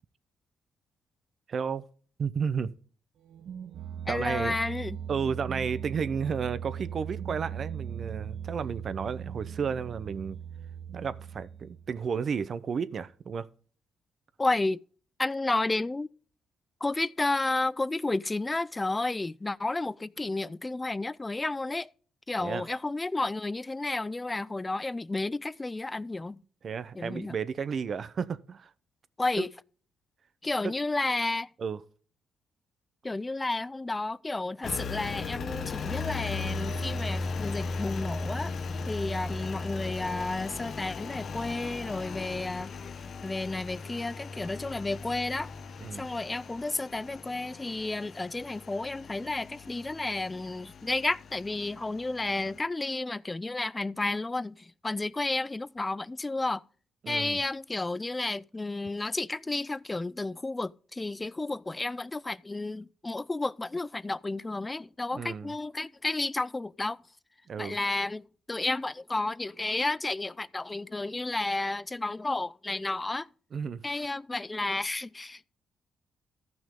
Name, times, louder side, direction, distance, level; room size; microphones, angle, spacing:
voice 1, 1.5-1.9 2.2-2.7 4.1-4.6 5.1-10.4 10.9-13.5 22.4-22.7 26.6-28.7 29.4-29.5 30.6-30.7 31.6-31.8 45.8-46.1 57.0-57.4 65.1-65.5 67.5-67.8 73.5-74.1, right 6 dB, 50° right, 0.7 m, -32 dB
sound 1, 3.2-12.0, right 8 dB, 70° right, 1.1 m, -39 dB
voice 2, 4.1-5.0 14.4-14.8 15.2-16.1 16.8-21.9 22.3-26.4 27.0-27.3 29.2-29.5 30.4-31.5 33.0-38.5 38.9-42.7 43.2-45.5 45.9-56.6 57.1-67.0 67.6-73.3 73.8-75.5, left 2 dB, 20° left, 0.4 m, -32 dB
Engine, 34.6-52.6, left 4 dB, 50° left, 0.9 m, -37 dB
14.5 x 6.1 x 3.7 m
cardioid pair, 90°, 0 cm